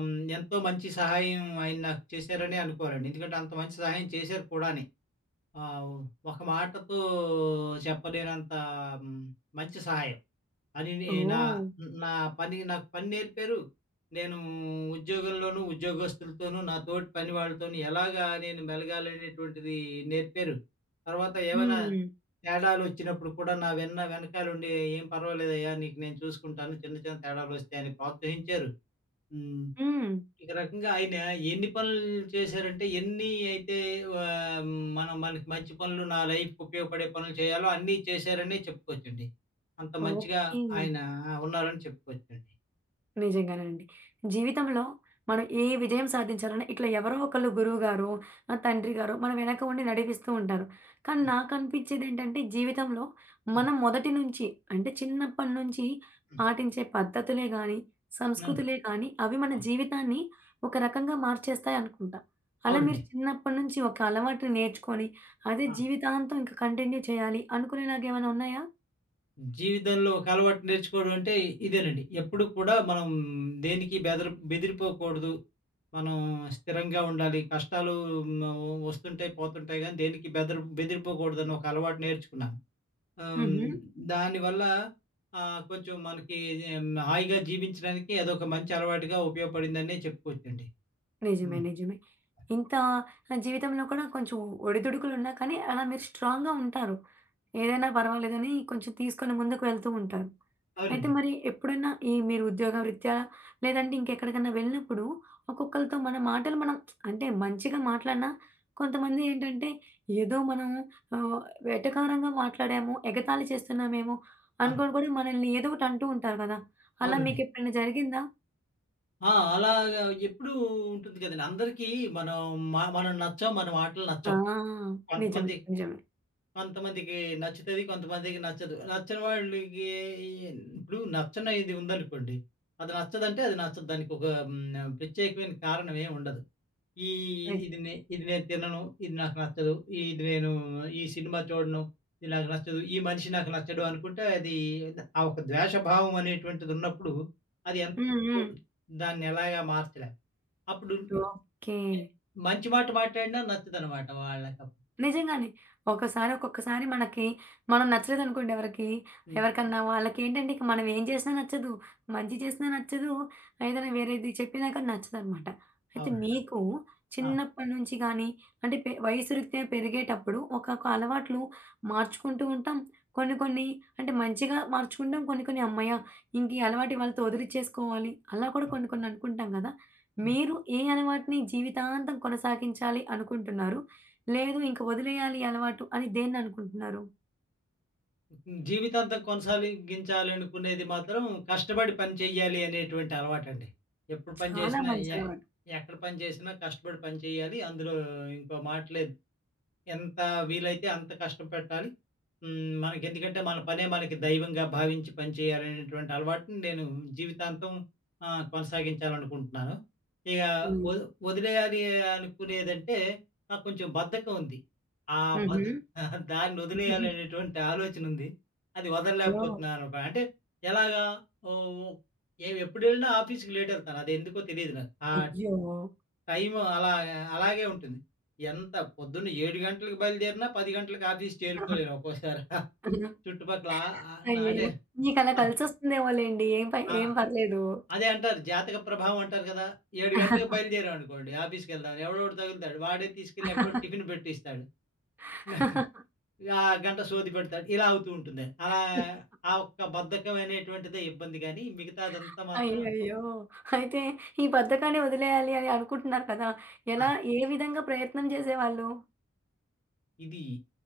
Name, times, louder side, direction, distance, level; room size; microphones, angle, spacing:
voice 1, 0.0-4.8 5.5-10.1 10.7-13.6 14.1-20.6 21.1-21.9 22.4-28.7 29.3-29.7 30.5-39.3 39.8-41.8 42.1-42.2 53.5-53.6 58.4-58.6 59.5-59.6 62.7-63.0 65.7-65.8 69.4-75.4 75.9-82.6 83.2-84.9 85.3-90.7 91.4-91.6 100.8-101.1 114.6-114.8 117.0-117.3 119.2-124.3 125.1-125.6 126.5-132.4 132.8-136.4 137.0-141.9 142.2-147.3 147.6-147.9 148.3-148.6 148.9-150.1 150.7-151.1 151.9-152.0 152.4-154.5 159.3-159.4 165.9-166.2 167.2-167.3 180.2-180.3 188.5-193.7 194.1-195.2 195.7-199.1 199.9-201.9 202.4-207.8 208.2-209.8 210.2-213.2 213.5-214.6 215.1-215.6 216.0-218.3 218.7-220.3 220.6-221.9 222.4-225.3 226.3-228.0 228.4-232.6 233.3-234.7 235.3-235.4 236.9-237.1 237.9-244.7 245.5-245.6 246.4-252.9 257.0-257.1 260.2-260.6, equal, 40° left, 1.1 m, -32 dB
voice 2, 11.1-11.7 21.5-22.1 29.8-30.2 40.0-40.9 43.2-44.9 45.3-56.1 56.4-57.9 58.1-60.3 60.6-62.2 62.6-68.7 83.4-83.8 91.2-92.0 92.5-97.0 97.5-100.3 100.9-105.2 105.5-108.4 108.8-114.3 114.6-116.6 117.0-118.3 124.2-126.0 137.5-137.6 148.0-148.6 151.1-151.3 151.6-152.1 155.0-155.5 155.9-165.6 166.0-166.8 167.1-168.3 168.6-172.9 173.1-179.7 180.2-183.9 184.3-187.1 194.5-195.4 210.6-210.9 215.3-215.8 216.9-217.1 219.2-219.6 225.1-225.9 231.6-231.8 232.8-233.2 233.7-233.9 234.2-234.7 235.0-237.8 240.1-240.6 243.4-243.8 245.2-245.9 248.7-249.0 252.0-259.0, right 1 dB, 10° right, 0.3 m, -30 dB
2.9 x 2.2 x 3.6 m
head